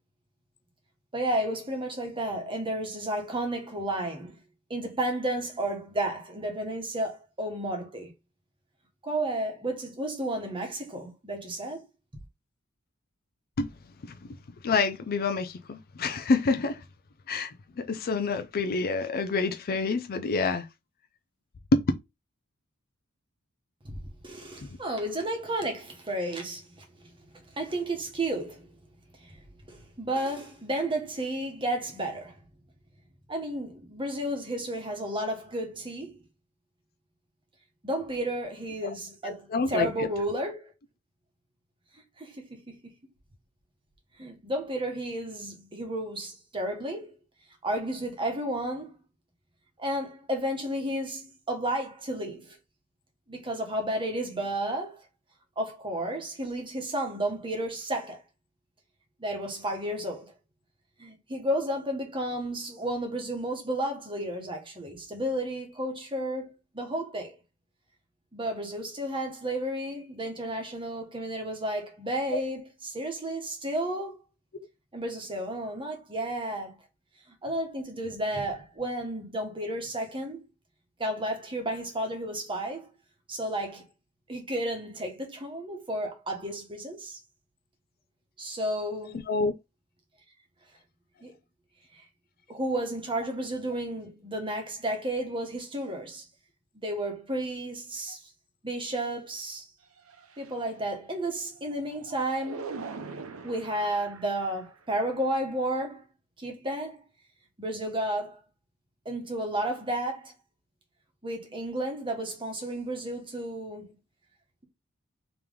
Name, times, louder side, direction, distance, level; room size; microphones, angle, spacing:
voice 1, 1.1-4.4 4.7-8.1 9.0-11.8 23.8-28.7 29.2-29.4 29.7-32.4 33.3-36.1 37.8-40.7 42.2-42.9 44.2-47.1 47.6-48.9 49.8-52.6 53.3-55.0 55.6-58.2 59.2-60.3 61.0-67.3 68.3-74.1 74.9-76.8 77.4-80.4 81.0-82.9 83.3-83.8 84.3-87.2 88.4-89.2 91.2-91.3 91.9-92.0 92.5-96.2 96.7-98.2 98.6-99.7 100.4-102.7 103.4-106.0 106.4-107.0 107.6-108.4 109.0-110.3 111.2-113.9, right 1 dB, 25° right, 1.2 m, -32 dB
voice 2, 14.6-16.8 17.3-17.5 17.8-20.7 21.7-21.8 24.6-24.7 38.8-38.9 39.5-40.1 89.3-89.5, left 3 dB, 45° left, 0.4 m, -27 dB
sound 1, 100.0-101.0 101.6-104.7 105.2-105.5, right 4 dB, 70° right, 0.7 m, -42 dB
3.4 x 2.9 x 3.5 m
head